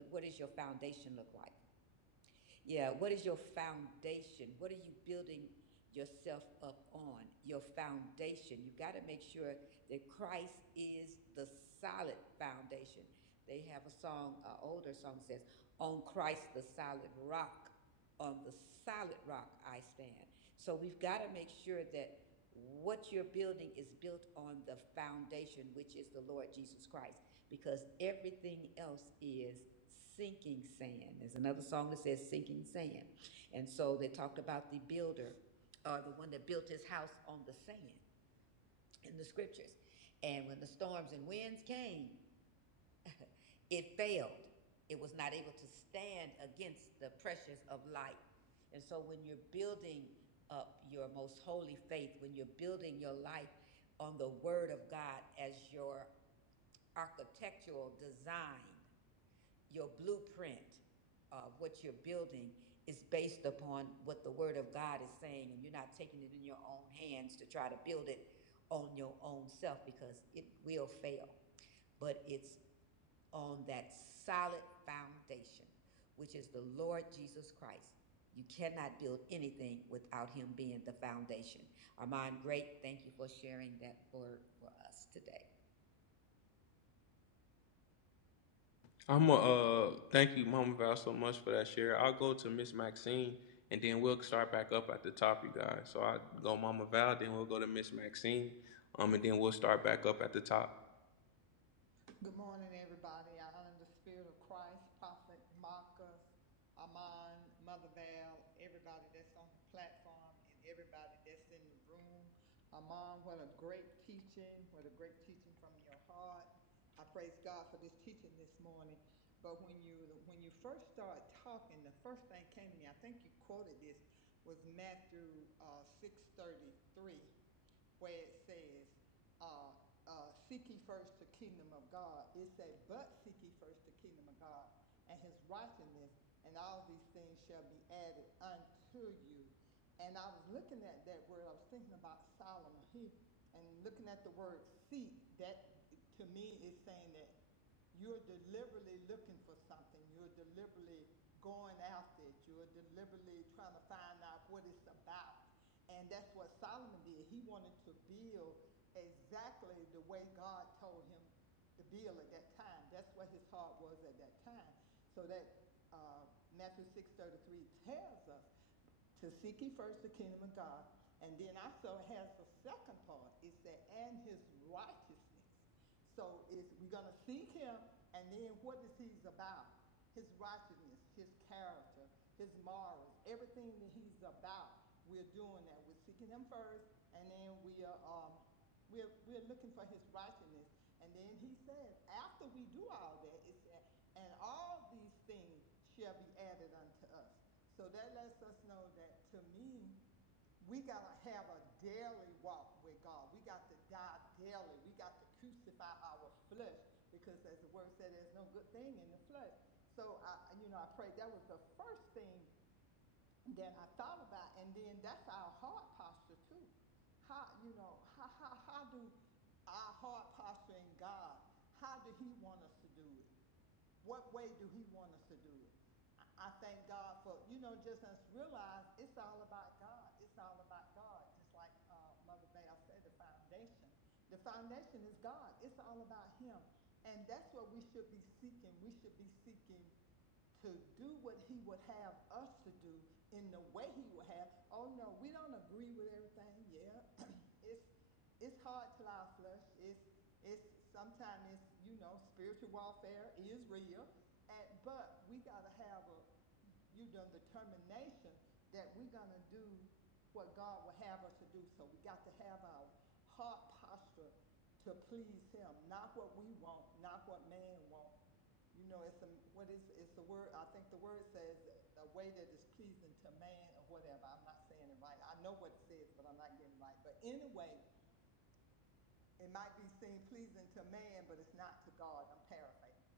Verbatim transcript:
What does your foundation look like? Yeah, what is your foundation? What are you building yourself up on? Your foundation. You got to make sure that Christ is the solid foundation. They have a song, an older song says, on Christ the solid rock, on the solid rock I stand. So we've got to make sure that what you're building is built on the foundation, which is the Lord Jesus Christ, because everything else is sinking sand. There's another song that says sinking sand. And so they talked about the builder, or the one that built his house on the sand in the scriptures. And when the storms and winds came, it failed. It was not able to stand against the pressures of life. And so when you're building up your most holy faith, when you're building your life on the Word of God as your architectural design, your blueprint of what you're building is based upon what the Word of God is saying, and you're not taking it in your own hands to try to build it on your own self, because it will fail. But it's on that solid foundation, which is the Lord Jesus Christ. You cannot build anything without him being the foundation. Armand, great. Thank you for sharing that word for us today. I'm going to uh, thank you, Mama Val, so much for that share. I'll go to Miss Maxine, and then we'll start back up at the top, you guys. So I'll go Mama Val, then we'll go to Miss Maxine, um, and then we'll start back up at the top. Good morning, everybody. I honor the Spirit of Christ, Prophet Marcus, Armand, Mother Val, everybody that's on the platform, and everybody that's in the room. Armand, what a great teaching, what a great teaching from your heart. I praise God for this teaching this morning. But when you when you first started talking, the first thing came to me, I think you quoted this, was Matthew uh, six thirty-three, where it says, uh, uh, seek ye first the kingdom of God. It said, but seek ye first the kingdom of God and his righteousness, and all these things shall be added unto you. And I was looking at that word, I was thinking about Solomon. He, and looking at the word seek, that to me is saying that you're deliberately looking for something. You're deliberately going after it. You're deliberately trying to find out what it's about. And that's what Solomon did. He wanted to build exactly the way God told him to build at that time. That's what his heart was at that time. So that uh, Matthew six thirty-three tells us to seek ye first the kingdom of God. And then also it has the second part. It said, and his righteousness. So it's, we're going to seek him, and then what is he's about? His righteousness, his character, his morals, everything that he's about, we're doing that. We're seeking him first, and then we are um, we're, we're looking for his righteousness. And then he says, after we do all that, it said, and all these things shall be added unto us. So that lets us know that, to me, we got to have a daily walk with God. We got to die daily. We got to crucify our flesh, because as the word said, there's no good thing in the flesh. So, I, you know, I prayed that was the first thing that I thought about. And then that's our heart posture too. How, you know, how, how, how do our heart posture in God, how do he want us to do it? What way do he want us to do it? I thank God for, you know, just us realize it's all about God. It's all about God. Just like uh, Mother Val said, the foundation. The foundation is God. It's all about him. And that's what we should be seeking. We should be seeking to do what he would have us to do in the way he would have. Oh, no, we don't agree with everything. Yeah, it's it's hard to our flesh. It's, it's sometimes it's, you know, spiritual warfare is real. And, but we got to have a, you know, determination that we're going to do what God will have us to do. So we got to have our heart posture to please him, not what we want, not what man wants. You know, it's a, what is, it's the word, I think the word says a way that is pleasing to man or whatever. I'm not saying it right. I know what it says, but I'm not getting it right. But anyway, it might be seen pleasing to man, but it's not to God. I'm paraphrasing.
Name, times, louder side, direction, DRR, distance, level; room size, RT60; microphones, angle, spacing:
voice 1, 0.0-1.5 2.3-5.5 5.9-9.6 9.9-11.5 11.8-17.5 18.2-22.1 22.5-29.6 29.9-35.4 35.8-38.0 39.0-42.1 43.0-44.4 44.9-48.2 48.7-50.1 50.5-56.1 57.0-58.8 59.7-60.6 61.3-71.3 71.6-72.6 73.3-75.7 76.2-77.9 78.3-85.4, right 8 dB, 50° right, 13 dB, 0.4 m, -47 dB
voice 2, 89.1-93.4 93.7-100.7, left 10 dB, 70° left, 15 dB, 0.4 m, -35 dB
voice 3, 101.9-106.2 106.8-116.5 116.9-127.3 128.0-128.9 129.4-129.8 130.1-134.7 135.1-136.1 136.4-139.5 140.0-143.1 143.5-147.3 147.9-151.1 151.3-155.3 155.6-158.6 158.9-161.3 161.7-165.5 165.9-168.7 169.2-170.9 171.2-175.4 175.8-177.9 178.1-179.7 180.1-182.1 182.4-184.7 185.0-186.8 187.1-188.4 188.9-193.8 194.1-197.3 197.8-200.0 200.6-206.8 207.1-209.5 210.0-212.5 213.4-216.7 217.2-219.2 219.7-221.4 221.7-223.3 224.0-225.7 226.2-233.9 234.3-236.7 237.0-239.9 240.5-243.0 243.3-247.8 248.4-250.0 250.4-254.1 254.5-256.3 256.6-258.4 258.7-259.9 260.3-262.9 263.3-264.3 264.8-268.1 268.7-277.8 279.4-282.9, right 7 dB, 80° right, 9 dB, 1.2 m, -56 dB
12.0 x 9.7 x 7.7 m, 1.1 s
omnidirectional pair, 1.4 m